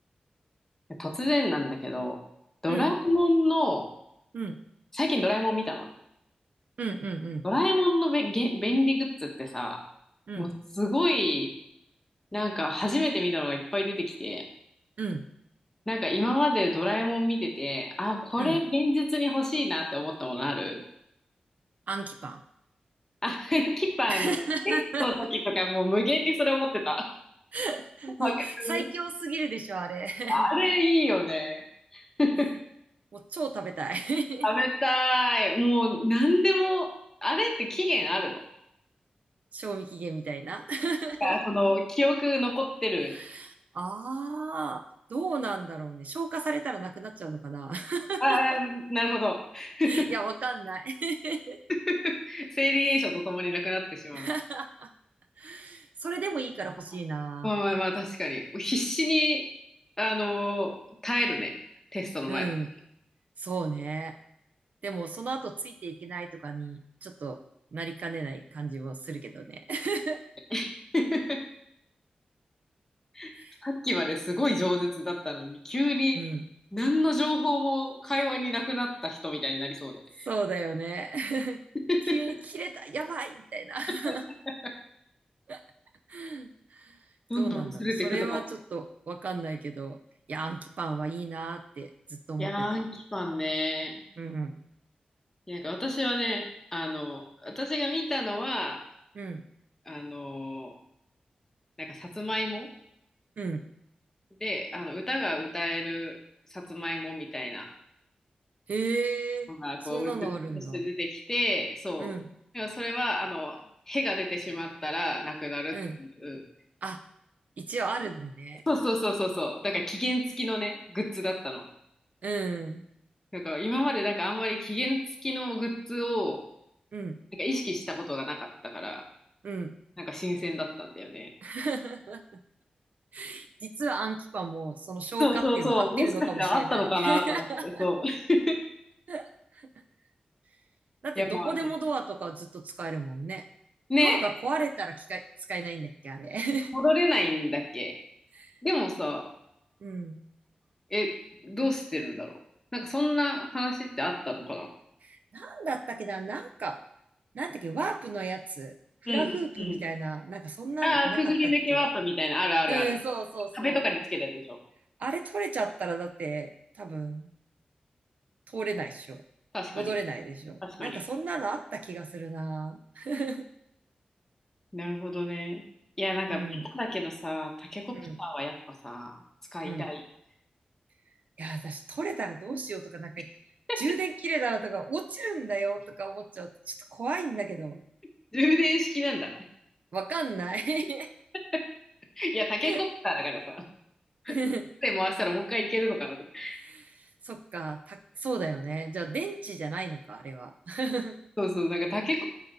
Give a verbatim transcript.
突然なんだけど、ドラえもんの、うん、最近ドラえもん見たの、うんうんうん、ドラえもんのべ便利グッズってさ、うん、もうすごいなんか初めて見たのがいっぱい出てきて、うん、なんか今までドラえもん見てて、あ、これ現実に欲しいなって思ったものある？アンキパン。アンキパンテストの時とかもう無限にそれ思ってた。最強すぎるでしょあれ。あれいいよね。もう超食べたい。食べたい。もう何でもあれって期限あるの？賞味期限みたいな。その記憶残ってる。ああ、どうなんだろうね。消化されたらなくなっちゃうのかな。ああ、なるほど。いや、わかんない。生理現象とともになくなってしまう。それでもいいから欲しいな。まあまあまあ確かに必死にあの耐えるね、テストの前、うん、そうね。でもその後ついていけないとかにちょっとなりかねない感じもするけどね。さっきまですごい饒舌だったのに急に何の情報も会話になくなった人みたいになりそうで、そうだよね。急に切れた、やばいみたいな。そうなんだ。それはちょっと分かんないけど、いやアンキパンはいいなってずっと思ってた。いやアンキパンね、うんうん、なんか私はね、あの私が見たのは、うん、あのなんかさつまいも、うん、であの歌が歌えるさつまいもみたいな、へえ、そんなのあるんだ。出てきて、そう、うん、でもそれはあのへが出てしまったらなくなるっていう、うん、あ、一応あるんだね。そうそうそうそうそう、だから期限付きのねグッズだったの。うん。だから今までなんかあんまり期限付きのグッズを、うん、なんか意識したことがなかったから、うん、なんか新鮮だったんだよね。実はアンキパンもその消化っていうのがあってるのかもしれない。あったのかなと思って。そう。だってどこでもドアとかずっと使えるもんね。ね、ドアが壊れたら使え、使えないんだっけあれ。戻れないんだっけ。でもさ、うん、え、どうしてるんだろう。なんかそんな話ってあったのかな。なんだったっけな、なんかなんだっけ、ワープのやつ、フラフープみたいな、うん、なんかそんな。ああ、くぐり抜けワープみたいな、あるあるある。うん、そうそうそう。壁とかにつけてるでしょ。あれ取れちゃったらだって多分通れないでしょ。戻れないでしょ。なんかそんなのあった気がするな。なるほどね。いやなんか見ただけどさ、タケコプターはやっぱさ、使いたい。うん、いや私取れたらどうしようとか、なんか充電切れたらとか落ちるんだよとか思っちゃうとちょっと怖いんだけど。充電式なんだ。わかんない。いやタケコプターだからさ。で回したらもう一回いけるのかな。そっか、そうだよね。じゃあ電池じゃないのかあれは。そうそう、なんかタケコプ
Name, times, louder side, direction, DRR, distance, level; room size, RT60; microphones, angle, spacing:
voice 1, 1.0-2.2 2.6-3.9 4.9-5.9 7.4-9.9 10.4-11.5 12.3-14.5 15.9-20.8 23.2-27.1 28.2-28.8 30.3-31.6 31.9-32.6 34.4-36.9 37.2-38.4 41.2-43.2 48.2-50.1 51.9-54.3 57.4-59.4 60.0-60.8 61.0-61.5 61.9-62.5 70.5-71.4 73.1-73.3 73.6-76.2 76.7-80.3 81.9-82.2 83.9-84.1 84.6-84.7 87.3-88.4 92.4-93.9 95.5-98.8 99.9-100.7 101.8-102.7 104.4-106.2 106.5-107.7 109.5-112.1 112.5-113.6 113.9-116.4 118.7-121.6 123.3-126.4 127.4-129.0 130.0-131.3 135.2-138.6 141.2-141.7 143.9-144.2 146.7-147.9 148.6-149.3 150.9-151.2 151.4-152.3 152.7-154.7 159.1-159.8 160.8-162.9 163.5-164.6 169.5-169.9 170.6-171.0 174.7-175.6 176.0-178.6 178.8-179.2 179.5-180.0 183.7-183.8 188.3-189.4 191.5-191.6 192.2-193.6 194.2-194.4 194.8-196.6 201.4-202.2, left 1 dB, 15° left, 2 dB, 1.0 m, -28 dB
voice 2, 6.8-7.4 10.3-10.5 15.0-15.3 18.4-18.6 21.9-22.4 24.1-25.3 27.5-30.5 33.1-34.5 39.5-41.4 43.1-44.8 45.1-48.4 49.9-51.6 54.1-54.9 55.4-57.5 62.3-62.7 63.4-64.2 64.8-67.4 67.7-70.2 73.3-73.6 76.1-76.4 80.3-81.6 82.1-84.2 85.5-85.6 86.1-87.0 87.4-90.0 90.3-92.8 94.2-94.6 99.1-99.4 103.4-103.6 108.7-109.5 109.8-110.9 112.0-112.3 115.7-116.0 116.8-117.0 117.6-118.6 122.2-122.9 126.9-127.2 129.4-129.8 131.4-132.4 133.1-137.9 139.1-139.3 139.5-139.7 141.0-143.4 144.0-145.2 145.5-146.7 148.3-148.6 149.8-150.2 155.0-156.8 157.3-158.8 159.0-161.9 162.7-163.8 165.0-167.3 168.5-169.2 169.7-173.5 176.3-176.7 177.9-178.2 179.6-179.9 181.4-183.3 183.8-187.8 189.9-191.1 192.6-192.8 194.3-194.7 196.5-201.2, right 4 dB, 70° right, 7 dB, 0.6 m, -34 dB
8.3 x 4.2 x 4.0 m, 0.77 s
wide cardioid pair, 135°, 3 cm